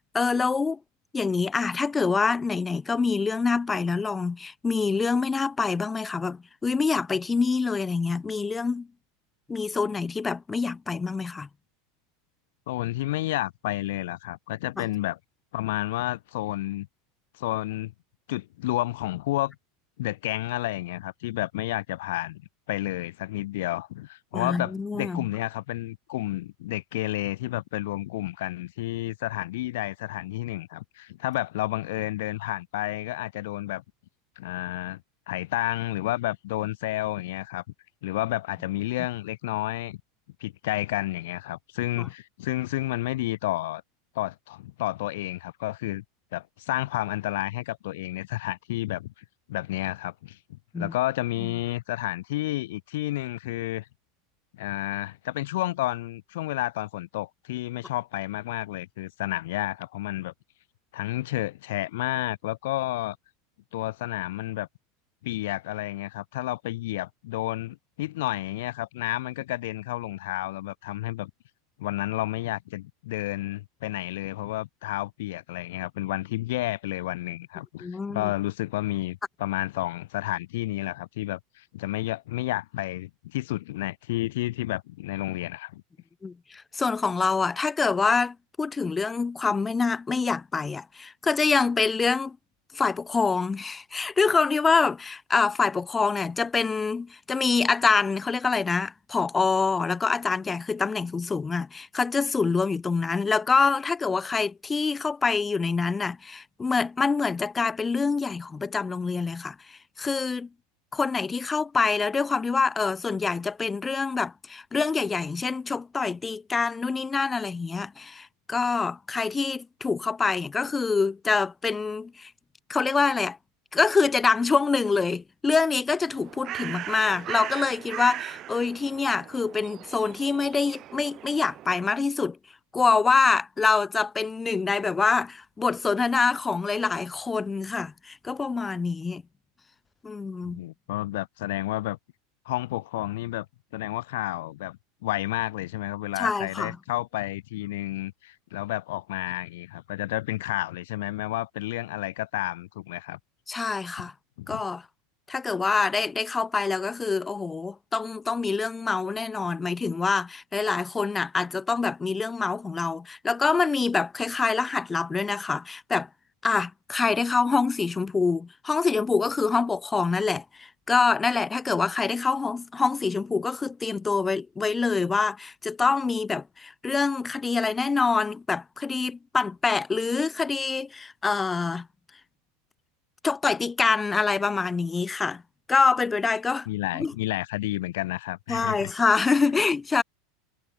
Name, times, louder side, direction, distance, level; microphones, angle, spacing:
voice 1, 0.1-0.8 1.1-8.9 9.5-11.5 14.8-14.9 24.3-25.3 42.0-42.1 50.7-50.9 77.8-78.3 86.2-92.4 92.7-110.5 110.9-122.3 122.7-123.4 123.7-132.4 132.7-139.2 140.0-140.6 146.2-146.8 153.5-154.1 154.5-154.8 155.3-166.1 166.4-181.9 183.2-185.4 185.7-186.7 186.9-187.1 188.5-190.0, left 4 dB, 15° left, 0.9 m, -25 dB
voice 2, 12.7-15.2 15.5-16.9 17.4-17.9 18.3-19.5 20.0-33.8 34.4-35.0 35.3-37.6 38.0-40.0 40.4-43.8 44.1-46.0 46.3-49.1 49.5-53.9 54.6-60.3 60.9-63.2 63.7-64.7 65.2-71.3 71.8-85.8 140.4-142.0 142.5-143.5 143.7-153.2 154.4-154.6 186.7-188.9, left 17 dB, 75° left, 0.9 m, -31 dB
Bird, 125.9-132.0, right 12 dB, 35° right, 7.4 m, -39 dB
supercardioid pair, 150°, 0 cm